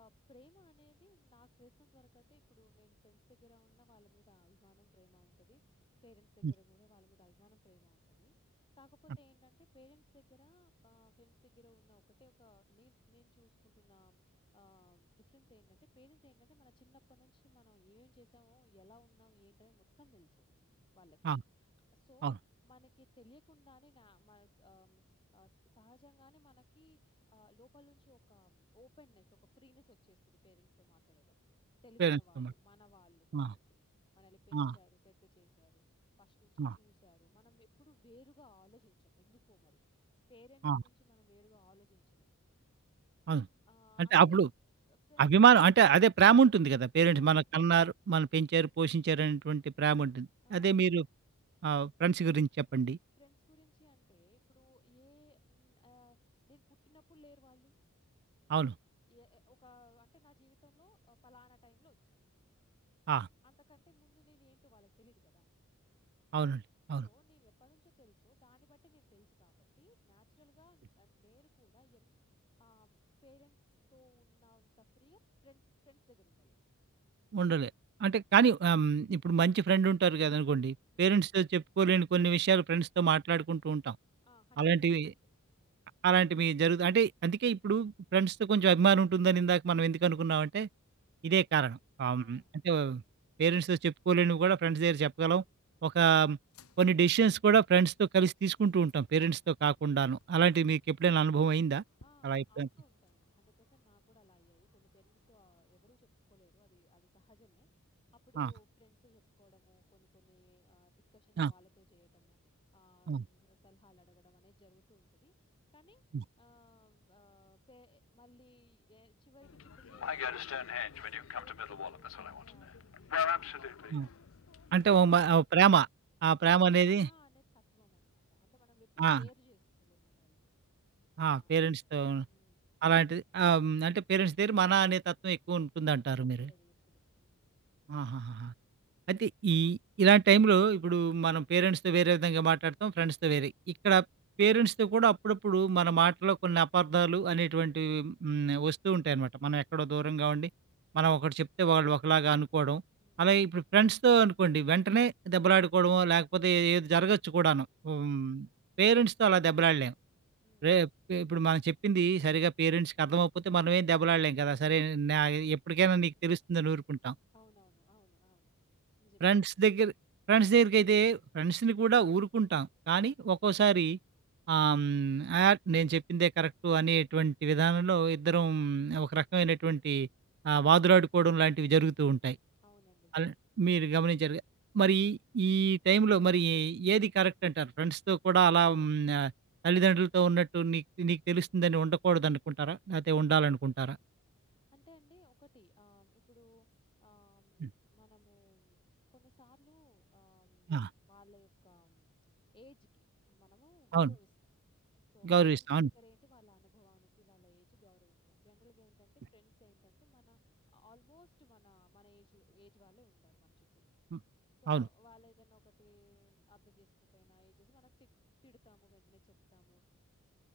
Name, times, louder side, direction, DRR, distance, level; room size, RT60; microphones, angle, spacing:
voice 1, 0.0-20.4 20.9-31.6 31.8-33.6 33.9-35.8 36.2-39.8 40.3-42.4 43.7-44.4 44.8-45.3 47.0-47.5 50.4-50.9 53.1-57.7 59.1-62.2 63.4-65.5 66.7-76.6 80.9-81.1 84.2-85.2 92.2-92.6 102.0-116.0 116.4-122.9 123.4-123.9 125.1-125.3 126.3-130.5 131.2-131.6 132.3-132.7 135.8-136.7 137.2-137.5 153.0-153.3 160.4-160.7 167.3-168.5 169.0-169.3 182.6-183.1 194.4-198.8 199.1-203.0 203.3-204.3 205.1-213.7 214.5-218.1 218.4-219.8, left 2 dB, 20° left, 2.6 m, -64 dB
voice 2, 32.0-32.5 33.3-33.5 34.5-34.7 36.6-36.7 40.6-40.8 43.3-43.5 44.0-44.5 45.2-51.0 51.6-53.0 58.5-58.7 63.1-63.3 66.3-66.6 66.9-67.0 77.3-77.7 78.0-84.0 84.6-85.1 86.0-90.7 91.2-93.0 93.4-95.4 95.8-96.4 96.8-101.8 102.2-102.7 108.4-108.5 111.4-111.5 113.1-113.2 123.9-124.1 124.7-125.9 126.2-127.1 129.0-129.2 131.2-132.3 132.8-136.5 137.9-138.5 139.1-143.5 143.8-144.1 144.4-150.5 150.9-152.8 153.2-158.5 158.8-159.9 160.6-167.1 169.2-169.9 170.3-174.0 174.5-180.1 180.4-182.4 183.1-184.4 184.7-189.3 189.6-194.0 200.7-200.9 203.9-204.1 205.2-205.9 214.1-214.2 214.7-214.9, right 7 dB, 45° right, 0.3 m, -27 dB
sound 1, 96.4-106.0, left 4 dB, 90° left, 4.2 m, -68 dB
sound 2, 119.4-125.4, left 7 dB, 65° left, 0.5 m, -38 dB
open air
head